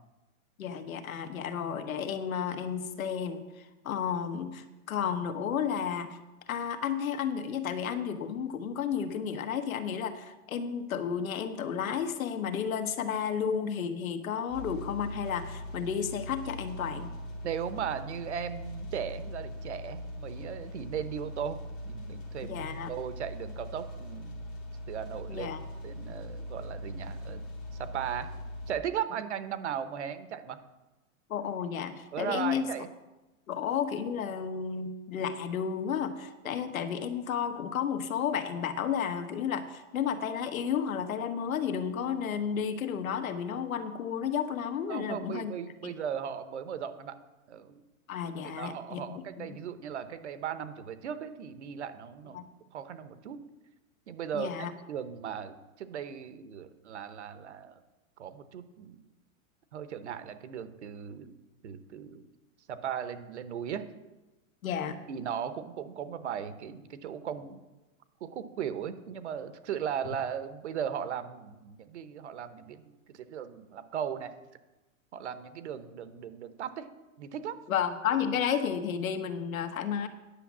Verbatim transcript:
Dạ dạ à, dạ rồi để em ờ, em xem. Ờm, Còn nữa là à, anh theo anh nghĩ nha, tại vì anh thì cũng cũng có nhiều kinh nghiệm ở đấy, thì anh nghĩ là em tự nhà em tự lái xe mà đi lên Sapa luôn thì thì có được không anh, hay là mình đi xe khách cho an toàn? Nếu mà như em trẻ, gia đình trẻ mấy ấy, thì nên đi ô tô. Mình thuê một ô Dạ tô chạy đường cao tốc, ừ, từ Hà Nội lên dạ. đến ờ, gọi là gì nhỉ, Ờ, Sapa. Chạy thích lắm, anh anh năm nào mùa hè anh chạy mà. Ồ ồ dạ, Bữa tại vì nào em anh em sợ chạy. chỗ kiểu như là lạ đường á, tại tại vì em coi cũng có một số bạn bảo là kiểu như là nếu mà tay lái yếu hoặc là tay lái mới thì đừng có nên đi cái đường đó, tại vì nó quanh cua nó dốc lắm Không nên là không, cũng bây, hơi. bây, bây giờ họ mới mở rộng em ạ. Ừ. À dạ Tức là họ dạ họ cách đây, ví dụ như là cách đây ba năm trở về trước ấy, thì đi lại nó nó cũng khó khăn hơn một chút. Nhưng bây giờ các cái dạ đường mà trước đây là là là có một chút hơi trở ngại, là cái đường từ từ từ Sapa lên lên núi ấy, dạ thì nó cũng cũng có một vài cái cái chỗ cong, khúc khúc khuỷu ấy, nhưng mà thực sự là là bây giờ họ làm những cái họ làm những cái cái tuyến đường làm cầu này, họ làm những cái đường đường đường đường tắt ấy, thì thích lắm. vâng, có những cái đấy thì thì đi mình à, thoải mái.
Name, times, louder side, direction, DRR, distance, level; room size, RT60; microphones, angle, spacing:
voice 1, 0.6-3.4 3.8-6.2 6.5-17.1 22.4-22.9 25.3-25.6 31.3-32.7 33.5-45.5 45.8-45.9 48.1-49.5 52.3-52.4 54.3-54.7 64.6-65.0 77.7-80.1, left 7 dB, 80° left, 7 dB, 1.3 m, -32 dB
sound 1, 14.5-28.7, equal, 10° left, 0.7 m, -41 dB
voice 2, 17.4-22.6 22.9-24.4 24.9-25.5 25.8-27.4 27.8-28.3 28.7-30.6 32.1-32.9 44.9-47.2 47.5-47.8 48.5-52.4 52.7-53.4 54.1-57.8 58.2-59.0 59.7-61.3 61.6-62.2 62.7-63.9 65.1-67.6 68.2-74.3 75.1-76.9 77.2-77.6, right 8 dB, 55° right, 11 dB, 1.0 m, -37 dB
10.0 x 6.3 x 7.2 m, 1.1 s
supercardioid pair, 180°, 41 cm